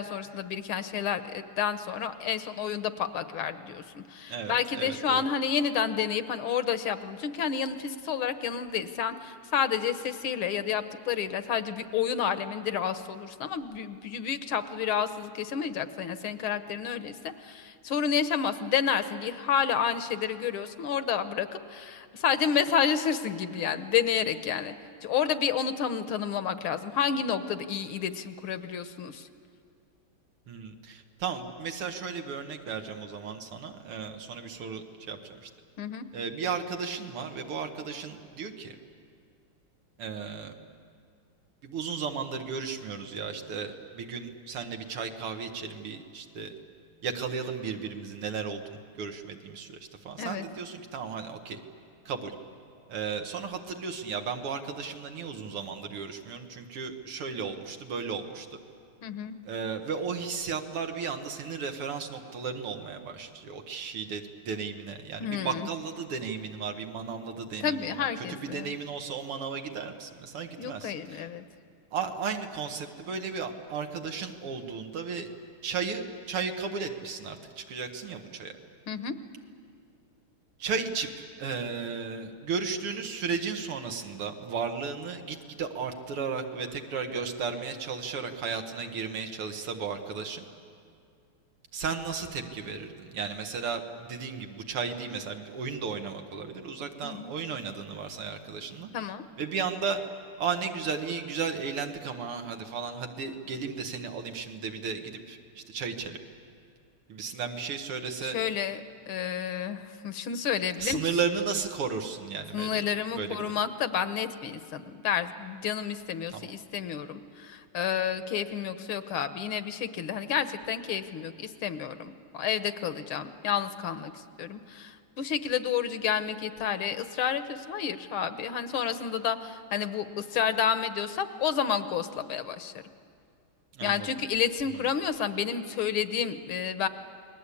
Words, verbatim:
sonrasında biriken şeylerden sonra en son oyunda patlak verdi diyorsun. Evet, belki de evet, şu evet. an hani yeniden deneyip hani orada şey yapalım. Çünkü hani yanı, fiziksel olarak yanında değil. Sen sadece sesiyle ya da yaptıklarıyla sadece bir oyun aleminde rahatsız olursun ama büyük, büyük çaplı bir rahatsızlık yaşamayacaksın. Yani senin karakterin öyleyse sorunu yaşamazsın. Denersin ki hala aynı şeyleri görüyorsun. Orada bırakıp sadece mesajlaşırsın gibi yani deneyerek yani. Orada bir onu tam tanımlamak lazım. Hangi noktada iyi iletişim kurabiliyorsunuz? Hmm. Tamam. Mesela şöyle bir örnek vereceğim o zaman sana. Ee, sonra bir soru şey yapacağım işte. Hı hı. Ee, bir arkadaşın var ve bu arkadaşın diyor ki e, bir uzun zamandır görüşmüyoruz ya işte bir gün seninle bir çay kahve içelim bir işte yakalayalım birbirimizi neler oldu görüşmediğimiz süreçte falan. Evet. Sen de diyorsun ki tamam hani okey kabul. Ee, sonra hatırlıyorsun ya ben bu arkadaşımla niye uzun zamandır görüşmüyorum çünkü şöyle olmuştu böyle olmuştu. Hı hı. Ee, ve o hissiyatlar bir anda senin referans noktaların olmaya başlıyor o kişiyle deneyimine. Yani hı. bir bakkalla da deneyimin var, bir manavla da deneyimin Tabii, var. Kötü bir deneyimin olsa o manava gider misin? Mesela gitmezsin. Yok hayır, evet. A- aynı konseptte böyle bir arkadaşın olduğunda ve çayı çayı kabul etmişsin artık çıkacaksın ya bu çaya. Hı hı. Çay içip e, görüştüğünüz sürecin sonrasında varlığını gitgide arttırarak ve tekrar göstermeye çalışarak hayatına girmeye çalışsa bu arkadaşın sen nasıl tepki verirdin? Yani mesela dediğim gibi bu çay değil mesela bir oyun da oynamak olabilir. Uzaktan oyun oynadığını varsay arkadaşınla. Tamam. Ve bir anda aa ne güzel iyi güzel eğlendik ama hadi falan hadi geleyim de seni alayım şimdi de bir de gidip işte çay içelim gibisinden bir şey söylese. Şöyle e, şunu söyleyebilirim. Sınırlarını nasıl korursun yani? Sınırlarımı böyle korumakta bir... ben net bir insanım. Der canım istemiyorsa tamam. istemiyorum. Ee, keyfim yoksa yok abi. Yine bir şekilde hani gerçekten keyfim yok, istemiyorum. Evde kalacağım, yalnız kalmak istiyorum. Bu şekilde doğrucu gelmek yeterli. Israr ediyorsa hayır abi. Hani sonrasında da hani bu ısrar devam ediyorsa o zaman ghostlamaya başlarım. Yani Anladım. Çünkü iletişim kuramıyorsan benim söylediğim e, ben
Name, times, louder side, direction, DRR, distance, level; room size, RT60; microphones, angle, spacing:
voice 1, 0.0-24.7 25.0-29.3 35.8-36.1 50.2-50.5 59.0-59.4 65.2-65.7 67.6-68.7 70.6-71.4 78.9-79.2 97.0-97.3 98.9-99.2 108.2-108.8 109.1-111.0 112.5-132.8 133.8-136.9, left 8 dB, 75° left, 11 dB, 1.8 m, -30 dB
voice 2, 4.3-5.2 30.5-35.5 36.1-38.7 40.0-40.6 41.6-46.5 47.0-51.6 52.1-52.3 52.9-58.5 59.5-71.3 71.9-75.3 75.6-78.5 80.6-90.4 91.7-98.9 99.4-100.0 100.4-106.2 107.1-108.4 110.8-112.8 113.2-113.6 116.3-116.5 133.7-134.1 134.7-134.8, right 5 dB, 85° right, 5 dB, 2.5 m, -34 dB
29.0 x 21.0 x 8.5 m, 2.3 s
omnidirectional pair, 2.4 m